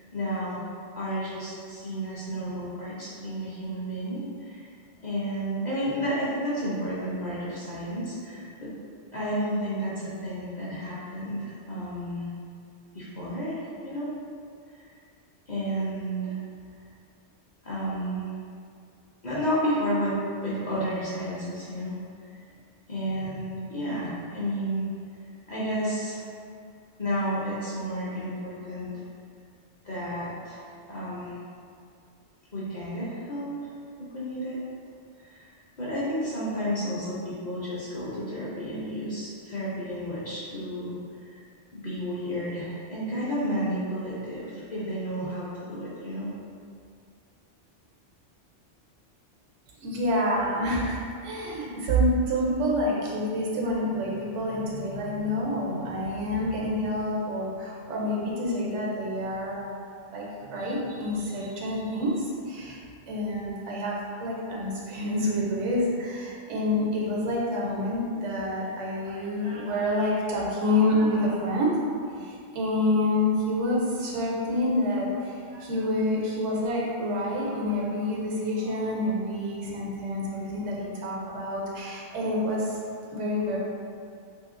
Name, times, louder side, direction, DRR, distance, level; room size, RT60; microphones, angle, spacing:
voice 1, 0.1-0.6 0.9-4.7 5.0-8.7 9.1-12.3 12.9-14.1 14.7-14.9 15.5-16.3 17.6-18.2 19.2-20.2 20.4-21.9 22.9-24.9 25.5-26.3 27.0-29.0 29.8-31.3 32.5-33.5 34.1-34.6 35.3-35.5 35.8-41.4 41.7-46.3, equal, 50° left, -9 dB, 0.6 m, -31 dB
voice 2, 49.8-59.6 60.1-60.2 60.5-62.8 63.1-63.9 64.2-71.7 72.2-82.8 83.1-83.6, left 1 dB, 85° right, -3 dB, 1.0 m, -27 dB
3.0 x 2.7 x 2.5 m, 2.3 s
omnidirectional pair, 1.2 m